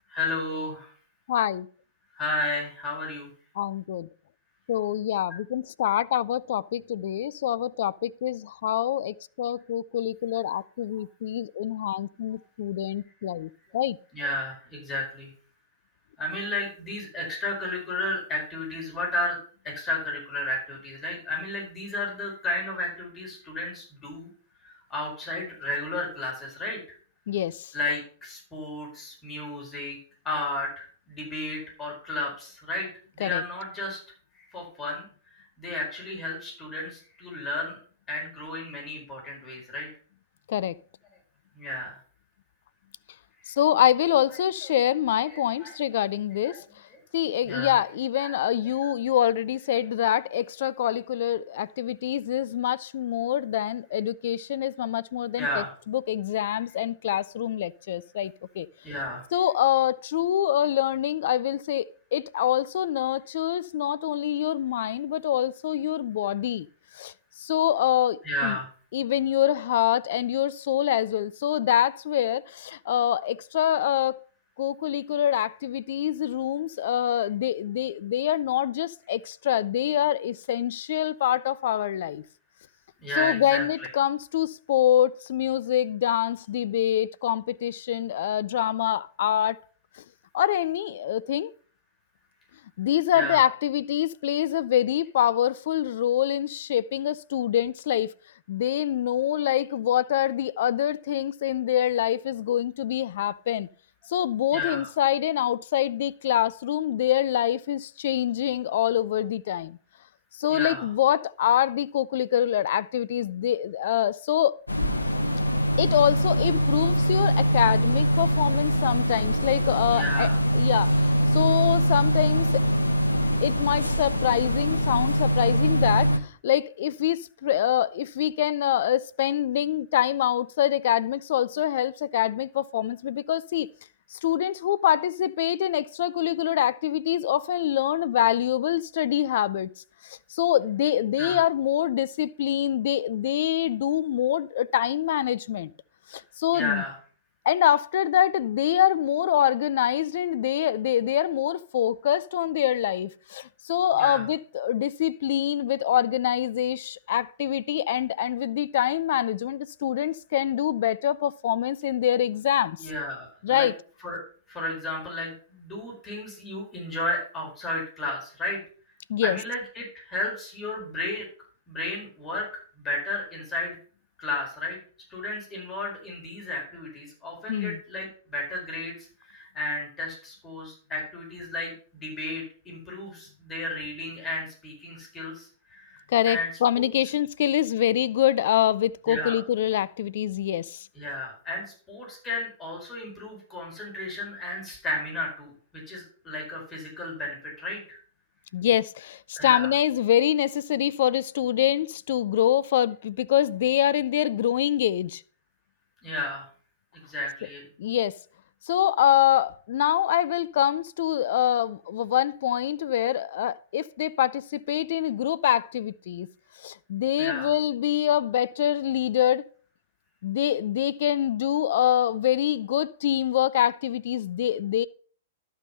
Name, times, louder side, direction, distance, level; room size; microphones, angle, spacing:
voice 1, 0.1-0.9 2.1-3.3 14.1-15.3 16.2-19.4 19.6-24.3 24.6-27.0 27.7-30.0 30.2-32.9 33.1-34.0 34.4-35.1 35.3-37.8 38.1-39.9 41.5-42.0 43.4-43.5 44.6-44.7 45.2-46.0 46.4-46.6 47.4-47.8 48.1-48.3 48.6-48.7 55.4-55.7 58.8-59.3 68.2-68.7 83.0-83.9 93.1-93.4 104.5-104.9 110.5-110.9 119.9-120.4 141.2-141.4 146.1-146.2 146.5-146.9 153.9-154.3 162.8-163.7 164.0-164.2 164.5-168.6 169.2-171.2 171.7-173.8 174.2-174.8 175.1-186.5 189.1-189.4 190.9-198.0 199.4-199.7 206.0-206.5 206.9-207.6 217.2-217.5, left 2 dB, 20° left, 4.7 m, -33 dB
voice 2, 1.3-1.7 3.6-4.1 4.7-14.0 27.3-27.7 33.2-33.4 40.5-40.8 43.5-46.6 47.1-58.7 59.3-66.7 66.9-68.6 68.9-74.2 74.6-82.2 83.2-89.6 90.3-91.5 92.8-98.1 98.5-103.7 104.1-109.8 110.4-114.6 115.8-120.3 120.5-122.7 123.4-133.7 134.1-139.7 140.0-145.7 146.1-146.8 147.5-162.8 163.4-163.7 169.1-169.4 177.5-177.8 186.1-190.9 198.5-205.2 207.8-208.1 208.7-216.3 216.6-219.4 220.2-224.9, left 11 dB, 55° left, 0.4 m, -25 dB
sound 1, 114.7-126.2, equal, 85° left, 0.8 m, -23 dB
11.5 x 5.6 x 5.5 m
figure-of-eight pair, 105°, 0 cm